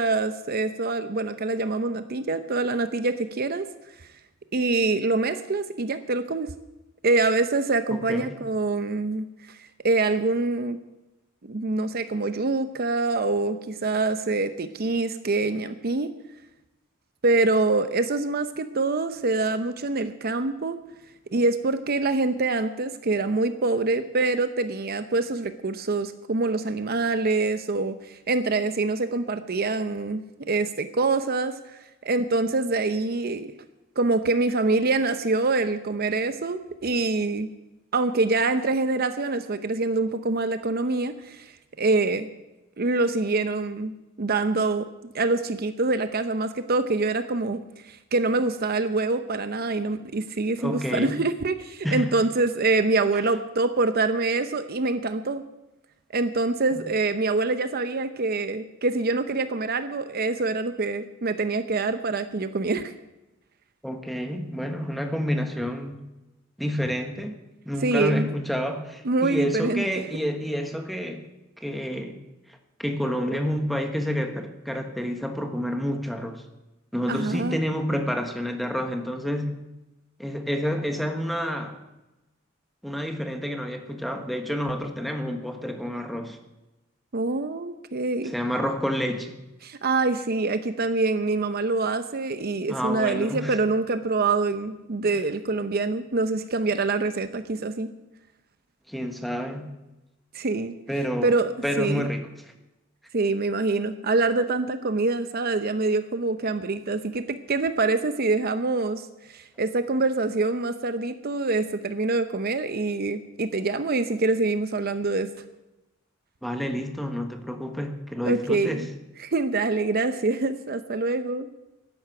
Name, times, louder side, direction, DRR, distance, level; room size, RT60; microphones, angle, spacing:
voice 1, 0.0-3.6 4.5-6.5 7.0-9.6 9.8-10.8 11.4-16.1 17.2-20.8 21.3-31.6 32.0-33.5 34.0-37.5 37.9-42.3 42.8-44.9 45.1-55.4 56.1-62.9 67.8-68.3 69.0-69.9 77.1-77.6 87.1-88.3 89.6-97.9 100.3-100.8 101.2-102.1 103.1-115.3 118.2-118.9 119.2-121.5, right 3 dB, 50° right, 10 dB, 0.7 m, -25 dB
voice 2, 7.9-8.4 50.6-51.2 51.8-52.2 63.8-66.0 66.6-67.3 67.6-71.3 71.6-72.2 72.8-76.4 76.9-79.6 80.2-81.8 82.8-86.4 88.2-89.4 92.7-93.6 95.0-95.1 98.9-99.7 100.9-101.3 101.6-102.3 116.4-118.8, equal, ahead, 4 dB, 1.3 m, -29 dB
11.5 x 10.5 x 7.8 m, 1.0 s
head